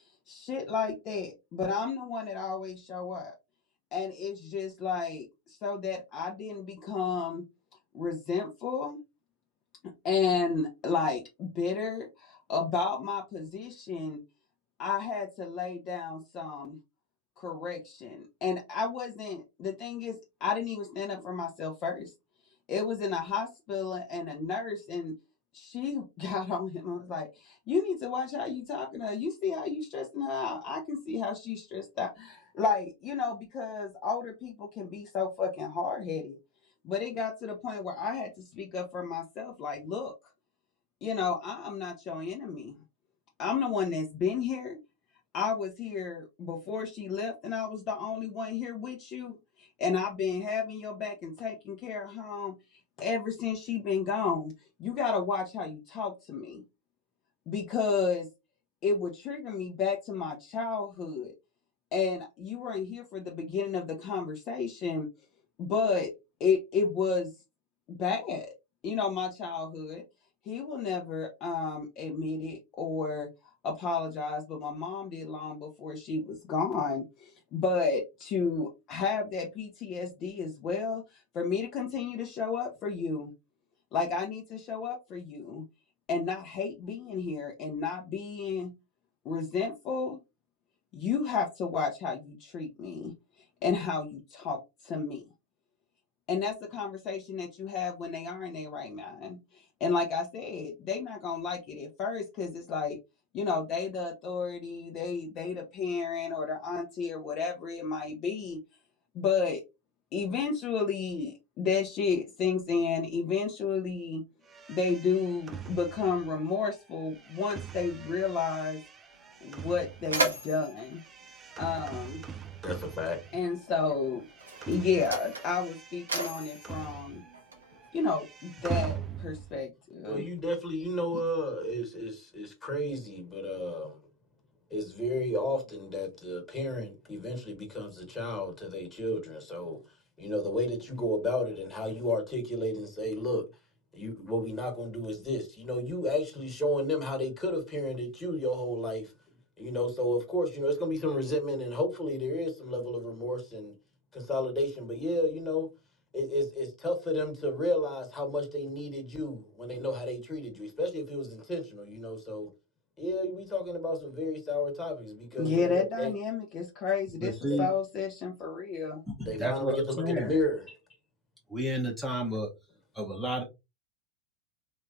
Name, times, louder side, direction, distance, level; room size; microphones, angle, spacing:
voice 1, 0.3-3.3 3.9-7.5 7.9-9.0 9.8-14.2 14.8-16.8 17.4-22.1 22.7-25.1 25.5-36.4 36.8-40.1 41.0-42.8 43.4-44.8 45.3-52.6 53.0-54.5 54.8-56.6 57.5-58.3 58.8-61.3 61.9-65.1 65.6-66.1 66.4-67.3 67.9-68.5 68.8-70.0 70.5-73.3 73.6-83.3 83.9-85.6 86.1-88.7 89.2-90.2 90.9-93.1 93.6-95.2 96.3-103.0 103.3-108.6 109.1-109.6 110.1-114.2 114.7-118.8 119.4-121.0 121.6-122.2 123.3-124.3 124.7-127.2 127.9-130.3 131.1-131.2 165.4-169.0, left 5 dB, 35° left, 0.7 m, -32 dB
sound 1, 114.5-123.7 124.0-127.5 127.7-129.6, right 8 dB, 20° right, 0.4 m, -42 dB
Mechanisms, 119.1-119.2 119.6-122.3 123.3-123.5 124.3-127.9, right 2 dB, 75° right, 0.9 m, -35 dB
voice 2, 122.6-123.2 130.0-134.0 134.7-139.8 140.2-143.4 143.9-149.1 149.6-153.7 154.1-155.7 156.1-162.5 163.0-166.1 167.5-167.6 169.3-170.7, left 1 dB, 15° left, 1.4 m, -32 dB
voice 3, 167.2-167.7 169.2-170.3 171.5-172.5 172.9-173.4, equal, 5° right, 0.9 m, -31 dB
3.3 x 3.1 x 2.6 m
figure-of-eight pair, 90°, 0 cm